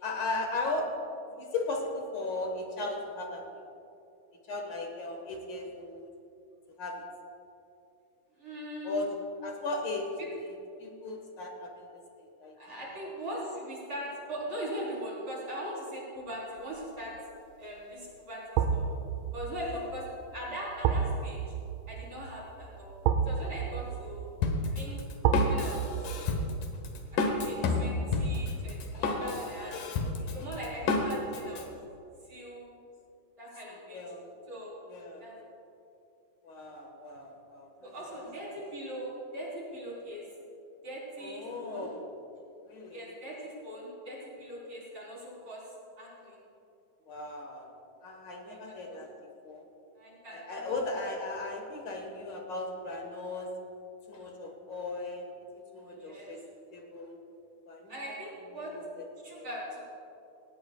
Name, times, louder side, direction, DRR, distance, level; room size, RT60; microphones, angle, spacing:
voice 1, 0.0-1.0 1.4-3.6 4.5-6.1 6.8-7.0 8.8-9.1 9.4-10.1 10.4-11.9 12.4-12.6 12.9-13.1 19.7-19.9 23.8-24.0 28.9-29.4 29.8-30.5 30.9-31.2 33.7-34.3 34.9-35.2 36.4-38.2 41.2-42.0 42.6-43.2 47.0-47.7 48.0-49.1 49.4-49.6 50.3-53.5 54.1-56.4 56.7-57.2 57.7-58.2 58.5-58.8 59.3-59.5, left 2 dB, 50° left, 2 dB, 1.5 m, -37 dB
voice 2, 8.4-9.0 10.2-10.3 12.6-17.1 17.6-18.8 19.3-20.1 20.3-21.4 21.9-22.9 23.2-24.3 24.7-25.0 25.4-25.8 27.1-29.8 30.3-31.7 32.3-32.7 33.4-34.0 34.5-34.7 35.2-35.3 37.8-40.2 40.8-41.9 42.9-45.6 46.0-46.4 48.5-49.0 50.0-50.9 56.0-56.3 57.9-58.7 59.2-59.8, equal, 35° right, -5 dB, 4.6 m, -40 dB
sound 1, 16.8-17.1 18.6-29.6 29.9-30.0, right 7 dB, 85° right, 2.4 m, -33 dB
Drum kit, 24.4-31.6, left 3 dB, 80° left, 2.8 m, -30 dB
19.0 x 17.5 x 2.3 m, 2.7 s
omnidirectional pair, 3.8 m